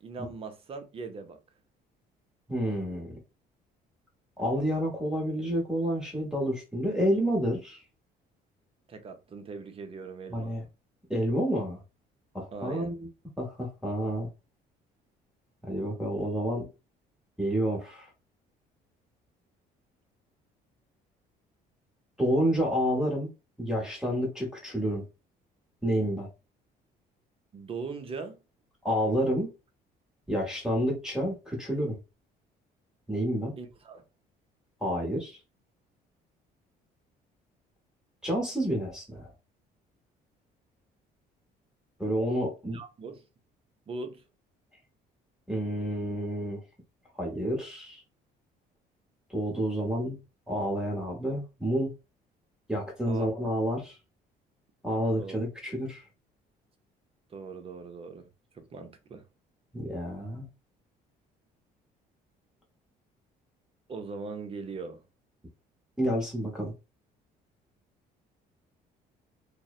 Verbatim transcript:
İnanmazsan ye de bak. Hmm. Ağlayarak olabilecek olan şey dal üstünde elmadır. Tek attın, tebrik ediyorum elma. Hani elma mı? Aynen. Hadi bakalım o zaman geliyor. Doğunca ağlarım, yaşlandıkça küçülürüm. Neyim ben? Doğunca Ağlarım, yaşlandıkça küçülürüm. Neyim ben? insan. Hayır. Cansız bir nesne. Böyle onu Yağmur. Bulut. hmm, hayır. Doğduğu zaman ağlayan abi. Mum. Yaktığın Aa, zaman ağlar. Ağladıkça doğru. da küçülür. Doğru doğru doğru. Çok mantıklı. Ya. O zaman geliyor. Gelsin bakalım.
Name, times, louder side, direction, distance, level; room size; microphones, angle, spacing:
voice 1, 0.0-1.4 8.9-10.5 12.5-12.9 27.5-28.4 33.6-34.0 42.7-43.3 43.9-44.2 53.1-53.3 55.2-55.4 57.3-58.3 58.5-59.2 63.9-65.0, right 4 dB, 35° right, 0.5 m, -40 dB
voice 2, 2.5-3.2 4.4-7.8 10.3-10.6 11.1-11.8 12.3-13.1 13.4-14.3 15.6-16.7 17.4-18.1 22.2-23.3 23.6-25.0 25.8-26.3 28.8-29.5 30.3-32.0 33.1-33.5 34.8-35.4 38.2-39.3 42.0-42.8 45.5-46.6 47.2-48.0 49.3-50.2 50.5-51.9 52.7-54.0 54.8-56.0 59.7-60.5 66.0-66.7, equal, 5° right, 0.9 m, -29 dB
2.6 x 2.0 x 2.3 m
cardioid pair, 110°, 17 cm